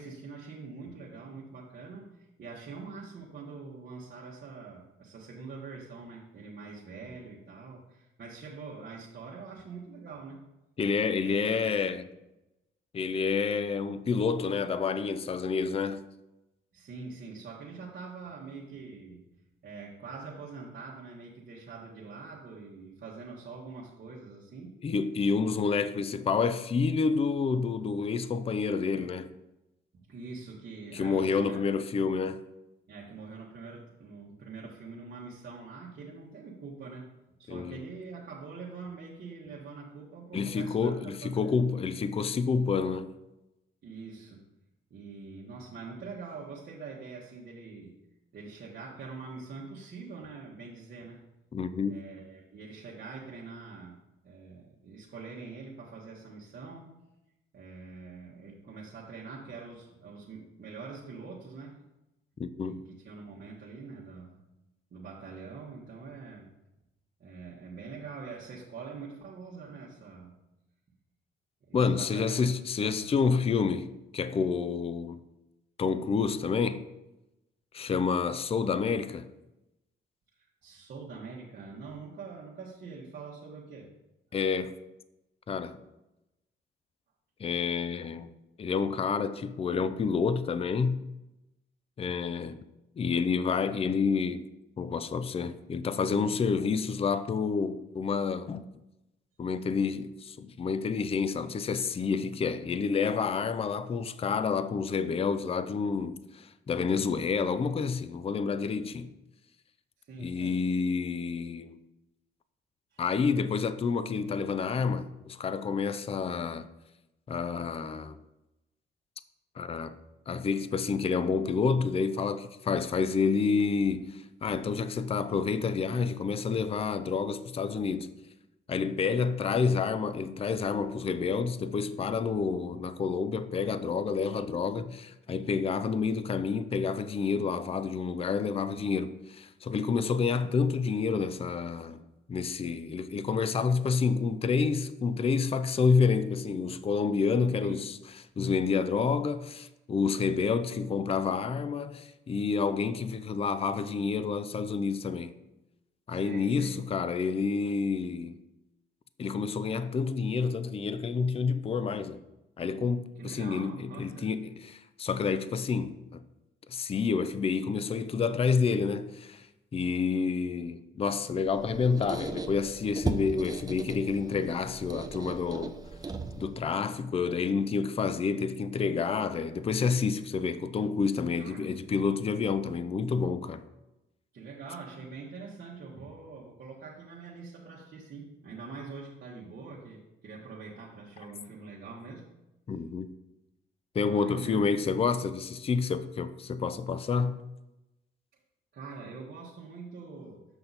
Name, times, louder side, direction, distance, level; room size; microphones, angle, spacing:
voice 1, 0.0-10.4 10.9-12.0 16.7-19.2 19.6-24.8 25.3-25.8 29.9-31.7 32.9-37.1 37.4-41.5 43.8-44.4 44.9-48.0 48.3-51.2 51.9-56.9 57.5-61.8 62.6-64.4 64.9-66.5 67.2-70.3 71.7-72.4 72.8-73.2 80.4-83.9 110.1-110.7 112.9-113.0 147.6-147.8 156.1-156.8 163.1-164.3 181.4-181.6 184.3-192.3 192.7-192.8 194.1-194.8 198.7-200.4, right 4 dB, 55° right, 1.3 m, -44 dB
voice 2, 10.8-12.1 12.9-16.0 24.8-29.3 30.9-32.5 37.5-37.8 40.3-43.1 51.5-52.0 62.4-62.8 71.7-73.9 74.1-75.2 75.8-76.9 77.7-79.3 84.3-84.8 85.5-85.8 87.4-88.3 88.6-91.0 92.0-92.6 93.0-94.4 94.8-98.7 99.4-109.1 110.2-111.8 113.0-116.7 117.3-118.2 119.6-120.0 120.3-128.1 128.7-142.0 142.3-148.0 148.4-155.3 156.1-158.4 159.2-162.2 162.6-166.2 166.7-169.5 169.7-175.8 176.4-183.6 192.7-193.1 193.9-197.4, left 5 dB, 30° left, 0.4 m, -29 dB
Squeak, 171.4-176.6, right 3 dB, 20° right, 0.6 m, -37 dB
7.1 x 5.8 x 4.1 m
cardioid pair, 90°, 20 cm